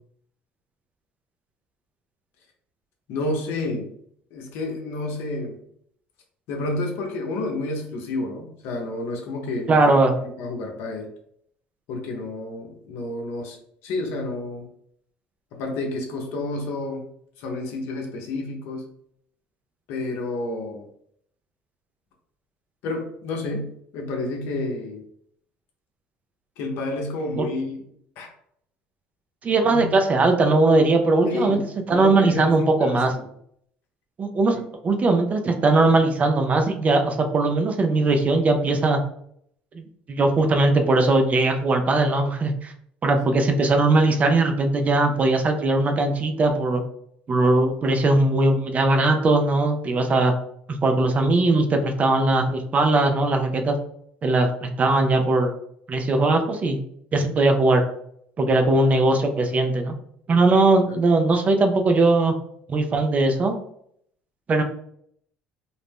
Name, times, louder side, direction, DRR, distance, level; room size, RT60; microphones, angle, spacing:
voice 1, 3.1-3.9 4.3-5.6 6.5-11.1 11.9-13.6 13.8-14.7 15.5-17.1 17.4-18.9 19.9-20.9 22.8-25.0 26.6-27.8 28.2-28.3 29.6-29.9 31.2-31.6 31.9-33.2 34.5-34.6 60.9-61.0, left 2 dB, 70° left, 1 dB, 0.7 m, -30 dB
voice 2, 9.7-10.1 27.4-27.5 29.4-31.6 31.9-33.1 34.2-34.6 34.8-39.0 39.7-42.7 43.0-46.8 47.3-50.3 50.7-53.8 54.2-55.5 55.9-56.8 57.1-57.8 58.4-59.9 60.3-62.4 62.7-63.5 64.5-64.6, right 2 dB, 35° right, 5 dB, 0.5 m, -20 dB
2.5 x 2.0 x 3.3 m, 0.69 s
supercardioid pair, 85°, 4 cm